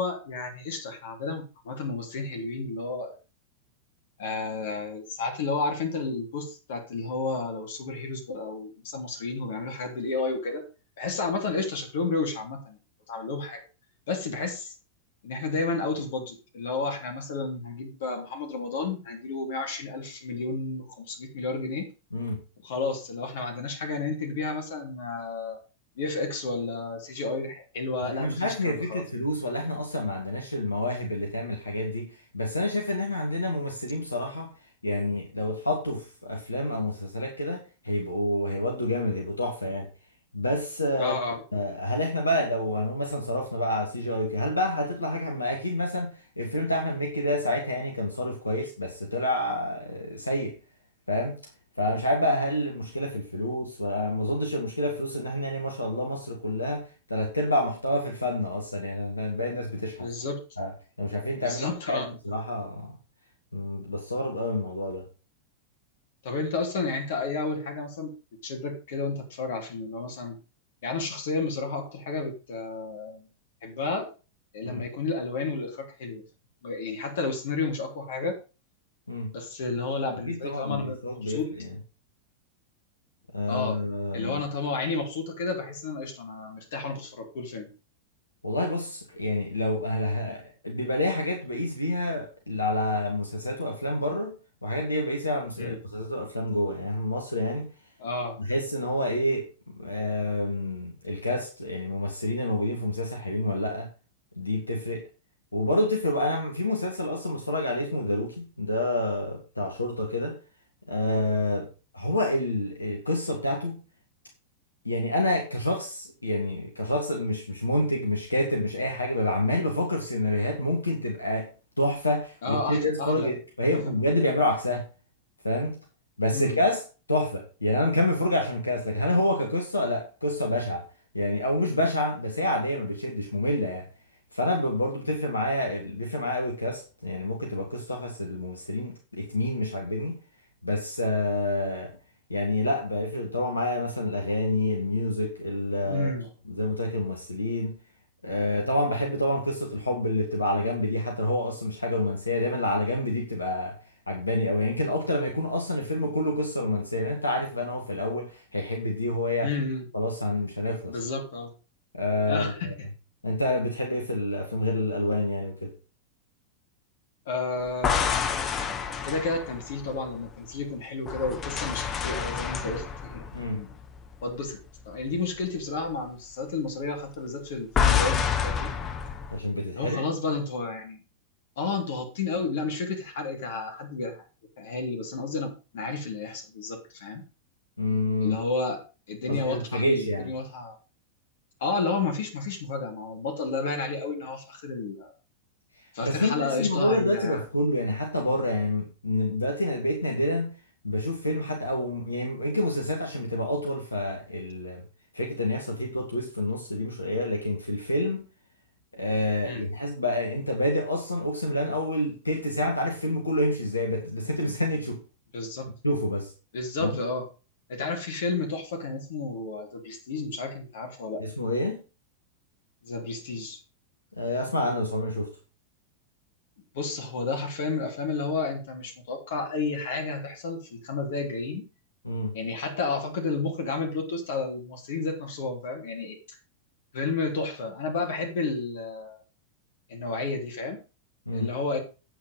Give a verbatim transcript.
هو يعني قشطة، إحنا عندنا عامةً ممثلين حلوين، اللي هو آآ ساعات اللي هو عارف أنت الpost بتاعة اللي هو لو الsuper heroes بقوا مثلًا مصريين وبيعملوا حاجات بالAI وكده، باحس عامةً قشطة شكلهم روش عامةً يعني لو اتعمل لهم حاجة، بس باحس إن إحنا دايمًا out of budget، اللي هو إحنا مثلًا هنجيب محمد رمضان هندّي له مية وعشرين ألف مليون وخمسمية مليار جنيه إمم. وخلاص، اللي هو إحنا ما عندناش حاجة ننتج بيها مثلًا في إف إكس والّا سي جي آي حلوة، لأ أنا مش ما عارف فيش، هي كلّه فكرة خلاص. فلوس والّا إحنا أصلًا ما عندناش المواهب اللي تعمل الحاجات دي، بس أنا شايف إن إحنا عندنا ممثلين بصراحة، يعني لو اتحطّوا في أفلام أو مسلسلات كده هيبقوا هيودّوا جامد، هيبقوا تحفة يعني. بس آه، آه. آآ هل إحنا بقى لو هنقول مثلًا صرفنا بقى على السي جي آي وكده، هل بقى هتطلع حاجة؟ ما أكيد مثلًا الفيلم بتاع أحمد مكي ده ساعتها يعني كان صارف كويس، بس طلع سيء، فاهم؟ فمش عارف بقى هل المشكلة في الفلوس؟ وما أظنش المشكلة في الفلوس، إن إحنا يعني ما شاء الله مصر كلّها تلات أرباع محتوى في الفن أصلًا، يعني باقي الناس بتشحت، بالضبط، فلو مش عارفين تعملوا بالضبط حاجة آه. بصراحة. إمم، باستغرب أوي من الموضوع ده. طب أنت أصلًا يعني أنت إيه أول حاجة مثلًا بتشدك كده وأنت بتتفرج على الفيلم؟ اللي هو مثلًا يعني أنا شخصيًا بصراحة أكتر حاجة بت باحبها لمّا إمم. يكون الألوان والإخراج حلو، يعني حتى لو السيناريو مش أقوى حاجة، إمم. بس اللي هو لأ أكيد بالنسبة لي طالما طبعًا أنا بابقى الإخراج بيفرق مبسوط. يعني. آه، اللي هو آمم أنا طالما عيني مبسوطة كده باحس إن أنا قشطة، أنا مرتاح وأنا باتفرج طول الفيلم. والله بُص، يعني لو أنا ه بيبقى ليّا حاجات باقيس بيها ل على مسلسلات وأفلام برّه، وحاجات ديّة باقيسها على مس إمم. مسلسلات وأفلام جوّه، يعني إحنا في مصر يعني آه. باحس إن هو إيه، آمم الcast يعني الممثلين الموجودين في المسلسل حلوين والّا لأ، دي بتفرق. وبرضه بتفرق بقى، أنا في مسلسل أصلًا باتفرج عليه اسمه داروكي، ده بتاع شرطة كده. آآ هو ال القصة بتاعته، يعني أنا كشخص يعني كشخص مش مش مُنتج، مش كاتب، مش أي حاجة، بابقى عمّال بافكّر في سيناريوهات ممكن تبقى تحفة، آه، وتلاقي أحس الناس أحلى. اتفرجت فهي بجد بيعملوا عكسها، فاهم؟ بس إمم. الcast تحفة، يعني أنا مكمّل فرجة عشان الcast، لكن هل هو كقصة؟ لأ، قصة بشعة، يعني أو مش بشعة، بس هي عادية ما بتشدّش، مملة يعني. فأنا ب برضه بتفرق معايا ال بيفرق معايا أوي الcast، يعني ممكن تبقى القصة تحفة بس الممثلين إتمين مش عاجبني. بس آه، يعني لأ، بيفرق طبعًا معايا مثلًا الأغاني، الmusic، ال إمم. زي ما قُلت لك الممثلين. آآ طبعًا باحب طبعًا قصة الحب اللي بتبقى على جنب دي، حتى لو هو أصلًا مش حاجة رومانسية، دايمًا اللي على جنب دي بتبقى عاجباني أوي، يمكن أكتر ما يكون أصلًا الفيلم كلّه قصة رومانسية، لإن أنت عارف بقى إن هو في الأول هيحب دي وهو هي إمم، هتحبه، إمم. خلاص هن مش هنخلص. بالضبط آه. آآ أنت بتحب إيه في الأفلام غير الألوان يعني وكده؟ آآ كده، كده التمثيل طبعًا لمّا التمثيل يكون حلو كده والقصة مش إمم. باتبسط. يعني دي مشكلتي بصراحة مع المسلسلات المصرية حتى بالذات في ال في الحاجات دي، عشان اللي هو بتتحرق؟ خلاص بقى أنتم يعني آه، أنتم هابطين أوي، لأ مش فكرة الحرق ك حد بيحرقها لي، بس أنا قصدي أنا أنا عارف اللي هيحصل بالضبط، فاهم؟ اللي إمم. هو الدنيا قصدك واضحة، البوتاجاز الدنيا يعني. واضحة. آه، اللي هو ما فيش ما فيش مفاجأة، ما هو البطل ده باين عليه أوي إن هو في آخر ال في آخر بس أنا حلقة باحس الموضوع قشطة ده دلوقتي بقى هي في كُلّه، يعني حتى برّه، يعني م دلوقتي أنا بقيت نادرًا باشوف فيلم حتى، أو يعني يمكن مسلسلات عشان بتبقى أطول، فال فكرة إن يحصل فيه plot twist في النُص دي مش قليلة، لكن في الفيلم آآ إمم. يعني حاسس بقى أنت بادئ أصلًا، أقسم بالله من أول تِلت ساعة أنت عارف الفيلم كُلّه هيمشي إزاي، بس بس أنت مستني تشوفه، بالضبط، تشوفه بس، بالضبط فاهم؟ آه. أنت عارف في فيلم تحفة كان اسمه The Prestige، مش عارف أنت عارفه والّا لأ؟ اسمه إيه؟ The Prestige. آآ أسمع عنه بس عمري ما شُفته. بُص، هو ده حرفيًا من الأفلام اللي هو أنت مش متوقع أي حاجة هتحصل في الخمس دقايق الجايين، إمم. يعني حتى أعتقد المخرج عامل plot twist على الممثلين ذات نفسهم، فاهم؟ يعني فيلم تحفة. أنا بقى باحب ال النوعية دي، فاهم؟ اللي إمم. هو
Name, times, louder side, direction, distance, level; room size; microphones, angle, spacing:
voice 1, 0.0-3.1 4.2-10.6 11.0-12.8 13.1-13.6 14.1-14.7 15.2-21.9 22.6-25.6 26.0-29.0 41.0-41.4 60.0-60.4 61.4-62.1 66.2-68.1 68.4-70.4 70.8-73.3 73.6-74.1 74.5-76.2 76.6-78.4 79.3-81.5 83.5-83.8 84.1-87.7 95.6-95.8 98.0-98.4 122.4-123.3 126.3-126.6 145.8-146.3 159.4-159.9 160.9-161.5 162.3-162.7 167.2-168.2 169.0-173.2 173.5-173.7 174.2-174.6 174.8-178.7 179.7-181.0 181.6-184.2 184.6-187.2 188.2-188.8 189.1-190.7 191.6-195.1 195.9-197.4 209.4-209.6 215.3-215.7 216.5-217.3 217.7-221.2 222.8-223.6 226.7-231.7 232.3-236.4 236.9-239.2 239.9-240.8 241.3-241.8, left 3 dB, 60° left, 3.3 m, -31 dB
voice 2, 28.0-34.5 34.8-39.9 40.3-41.1 41.5-50.6 51.1-51.4 51.8-60.1 60.6-60.7 61.0-63.0 63.5-65.1 74.6-74.8 79.1-79.3 80.3-81.7 83.3-84.4 88.4-94.3 94.6-97.7 98.4-99.5 99.7-103.9 104.4-105.0 105.5-110.4 110.9-111.7 111.9-113.8 114.8-121.5 121.8-124.9 125.4-125.8 126.2-126.8 127.1-130.9 131.1-133.9 134.3-140.2 140.6-141.9 142.3-146.2 146.5-147.8 148.2-153.8 154.1-159.5 159.9-161.0 161.9-162.7 163.2-165.7 173.3-173.6 179.3-180.0 187.8-188.4 189.3-190.3 196.0-200.6 200.8-204.8 205.1-208.3 208.9-215.0 215.8-216.3 216.8-217.0 221.2-221.8 224.1-225.3 232.0-232.4 241.3-241.5, left 1 dB, 80° left, 1.9 m, -28 dB
sound 1, 167.7-170.6 171.1-174.5 174.8-175.0 177.7-179.4, left 7 dB, 25° left, 1.4 m, -28 dB
9.0 x 8.7 x 5.0 m
figure-of-eight pair, 90°, 0 cm